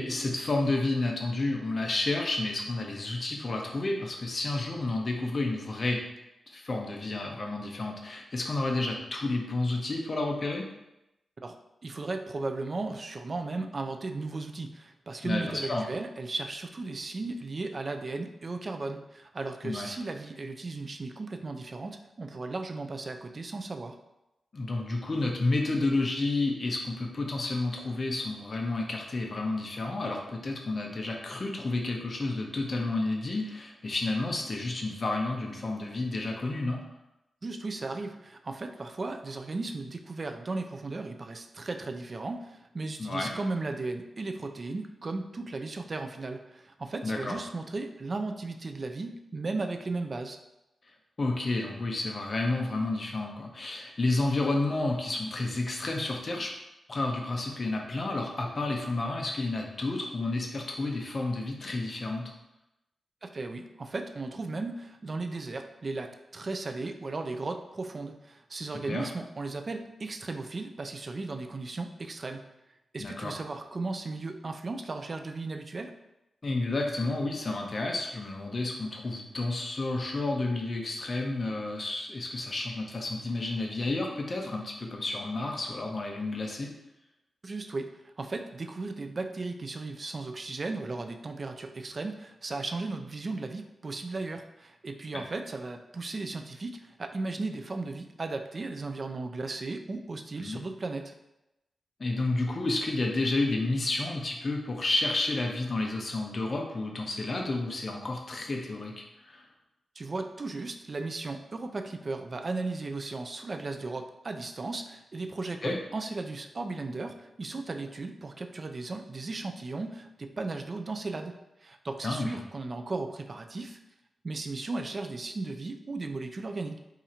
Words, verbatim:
Cette forme de vie inattendue, on la cherche, mais est-ce qu'on a les outils pour la trouver? Parce que si un jour on en découvrait une vraie forme de vie, heu, vraiment différente, est-ce qu'on aurait déjà tous les bons outils pour la repérer? Alors, il faudrait probablement, sûrement même, inventer de nouveaux outils. Parce que nos Ouais, bien méthodes sûr. actuelles, elles cherchent surtout des signes liés à l'A D N et au carbone. Alors que Ouais. si la vie, elle utilise une chimie complètement différente, on pourrait largement passer à côté sans le savoir. Donc du coup, notre méthodologie et ce qu'on peut potentiellement trouver sont vraiment écartés et vraiment différents. Alors peut-être qu'on a déjà cru trouver quelque chose de totalement inédit, mais finalement c'était juste une variante d'une forme de vie déjà connue, non? Juste, oui, ça arrive. En fait, parfois, des organismes découverts dans les profondeurs, ils paraissent très très différents, mais ils utilisent Ouais, quand même l'A D N et les protéines, comme toute la vie sur Terre en final. En fait, ça va d'accord. juste montrer l'inventivité de la vie, même avec les mêmes bases. Ok, donc oui, c'est vraiment, vraiment différent, quoi. Les environnements qui sont très extrêmes sur Terre, je pars du principe qu'il y en a plein. Alors à part les fonds marins, est-ce qu'il y en a d'autres où on espère trouver des formes de vie très différentes? Tout à fait, oui. En fait, on en trouve même dans les déserts, les lacs très salés ou alors les grottes profondes. Ces Super, organismes, on les appelle extrémophiles parce qu'ils survivent dans des conditions extrêmes. Est-ce que tu veux d'accord. savoir comment ces milieux influencent la recherche de vie inhabituelle? Exactement, oui, ça m'intéresse. Je me demandais ce qu'on trouve dans ce genre de milieu extrême. Euh, est-ce que ça change notre façon d'imaginer la vie ailleurs, peut-être? Un petit peu comme sur Mars ou alors dans les lunes glacées? Juste, oui. En fait, découvrir des bactéries qui survivent sans oxygène ou alors à des températures extrêmes, ça a changé notre vision de la vie possible ailleurs. Et puis en fait, ça va pousser les scientifiques à imaginer des formes de vie adaptées à des environnements glacés ou hostiles sur Mhm. d'autres planètes. Et donc, du coup, est-ce qu'il y a déjà eu des missions un petit peu pour chercher la vie dans les océans d'Europe ou dans ces lacs où c'est encore très théorique? Tu vois tout juste, la mission Europa Clipper va analyser l'océan sous la glace d'Europe à distance et des projets comme Ok. Enceladus Orbilander y sont à l'étude pour capturer des, en- des échantillons des panaches d'eau d'Encelade. Donc c'est sûr Dingue. qu'on en a encore au préparatif, mais ces missions elles cherchent des signes de vie ou des molécules organiques.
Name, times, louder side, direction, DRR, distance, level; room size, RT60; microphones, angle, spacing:
voice 1, 0.0-6.0 6.5-10.7 15.2-15.9 19.6-19.9 24.5-36.8 43.0-43.3 47.0-47.3 51.2-56.5 56.9-62.3 68.9-69.1 73.0-73.3 76.4-86.7 95.1-95.2 100.4-100.6 102.0-109.5 115.6-115.8 122.0-122.4, left 2 dB, 40° left, 1 dB, 0.6 m, -30 dB
voice 2, 11.4-24.0 37.4-50.4 63.2-72.4 72.9-75.9 87.4-101.2 110.0-121.3 121.6-123.8 124.2-126.8, right 3 dB, 40° right, 6 dB, 0.3 m, -36 dB
2.8 x 2.4 x 4.2 m, 0.91 s
wide cardioid pair, 115°, 0 cm